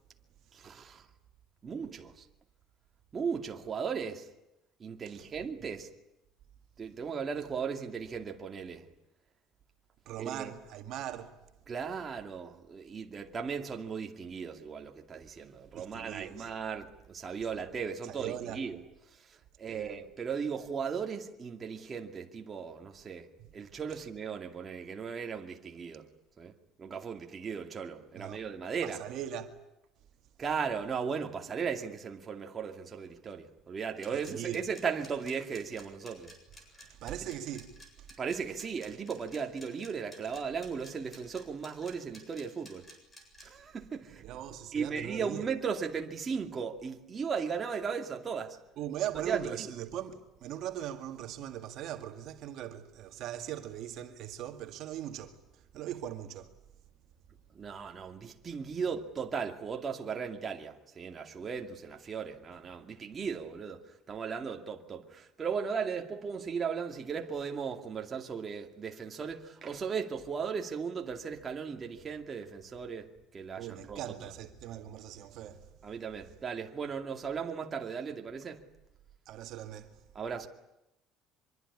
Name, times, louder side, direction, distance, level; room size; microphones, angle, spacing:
voice 1, 0.5-1.0 1.6-2.2 3.1-4.3 4.8-5.9 6.8-8.9 10.2-10.5 11.7-18.8 19.2-26.1 26.4-26.5 26.8-29.0 30.4-36.3 38.2-42.9 43.4-44.2 44.7-48.6 49.3-49.7 57.5-63.8 64.1-74.3 75.8-78.6 80.1-80.5, right 6 dB, 25° right, 2.4 m, -37 dB
voice 2, 10.1-11.3 15.7-16.5 18.1-18.6 19.7-20.0 28.1-28.4 28.8-29.5 34.3-34.6 36.9-37.7 44.1-45.4 48.8-55.4 55.7-56.5 73.6-75.7 79.3-80.5, right 11 dB, 60° right, 2.0 m, -40 dB
sound 1, 34.0-43.5, equal, 20° left, 7.7 m, -53 dB
24.5 x 23.5 x 9.9 m
cardioid pair, 140°, 0 cm